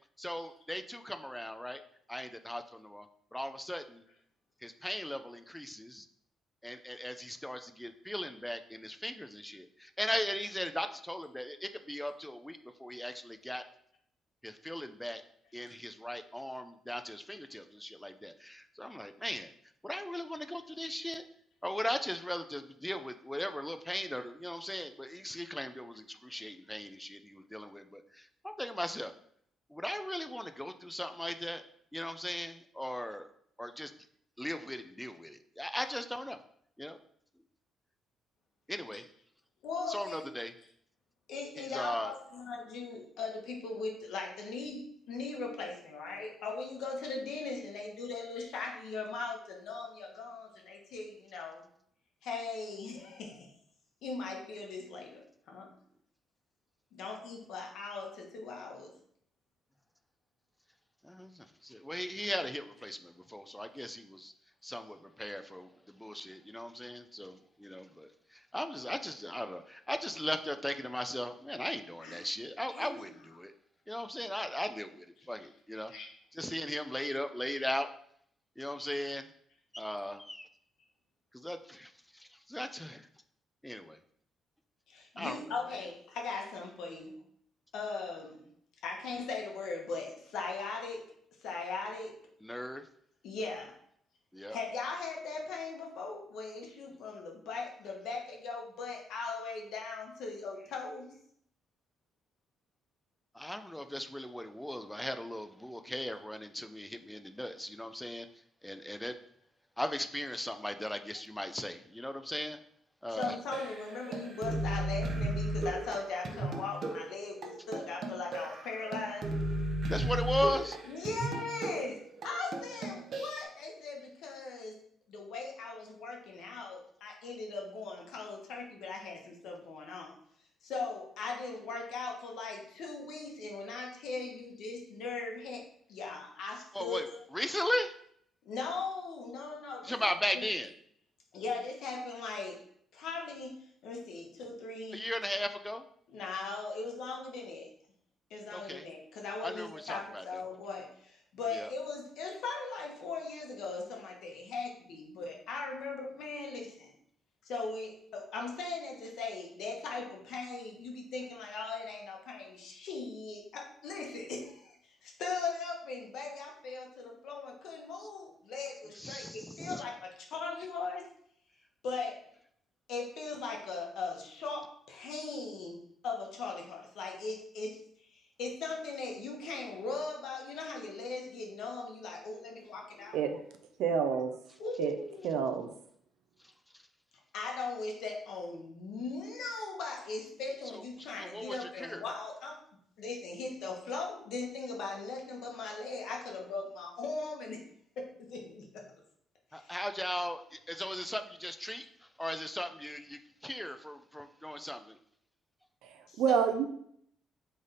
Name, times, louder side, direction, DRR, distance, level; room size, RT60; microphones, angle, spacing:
voice 1, 0.2-1.8 2.1-3.1 3.3-4.0 4.6-6.1 6.6-13.6 14.4-15.2 15.5-19.5 19.8-21.2 21.6-29.1 29.7-31.6 31.9-33.3 33.6-33.9 34.4-36.4 36.8-37.0 38.7-39.1 39.9-40.5 41.6-42.1 61.0-64.3 64.6-73.5 73.9-75.9 76.3-77.9 78.6-79.3 79.7-80.5 81.3-83.1 83.6-84.0 85.2-85.4 92.4-92.8 94.3-94.6 103.3-108.3 108.6-109.2 109.8-112.6 113.0-113.4 119.9-120.8 136.7-138.0 139.8-140.7 144.9-145.8 148.5-148.9 149.4-150.4 151.5-151.7 168.9-169.8 186.4-186.8 190.7-192.0 199.5-205.0, left 1 dB, 5° left, 8 dB, 0.4 m, -38 dB
voice 2, 39.6-40.2 41.3-51.7 52.2-53.5 54.0-55.7 56.9-58.9 72.0-72.2 72.8-73.0 75.9-76.1 84.9-87.2 87.7-88.5 88.8-91.1 91.4-92.2 93.2-93.8 94.5-101.1 113.1-119.3 120.9-124.8 125.1-130.1 130.6-137.2 138.4-140.4 141.3-142.6 142.9-145.1 146.1-147.7 148.3-156.9 157.4-164.8 165.0-171.1 171.8-172.3 172.9-177.8 178.1-183.2 184.6-185.5 187.3-192.6 193.0-197.6 198.0-198.8 199.5-199.7 206.1-206.4, left 4 dB, 80° left, 1 dB, 1.0 m, -39 dB
sound 1, 113.2-123.4, right 1 dB, 55° right, 0.7 m, -36 dB
voice 3, 183.8-184.3 184.8-184.9 185.2-185.7 206.2-206.7, right 7 dB, 85° right, 7 dB, 0.5 m, -28 dB
3.8 x 3.3 x 4.0 m, 0.67 s
cardioid pair, 90°, 0 cm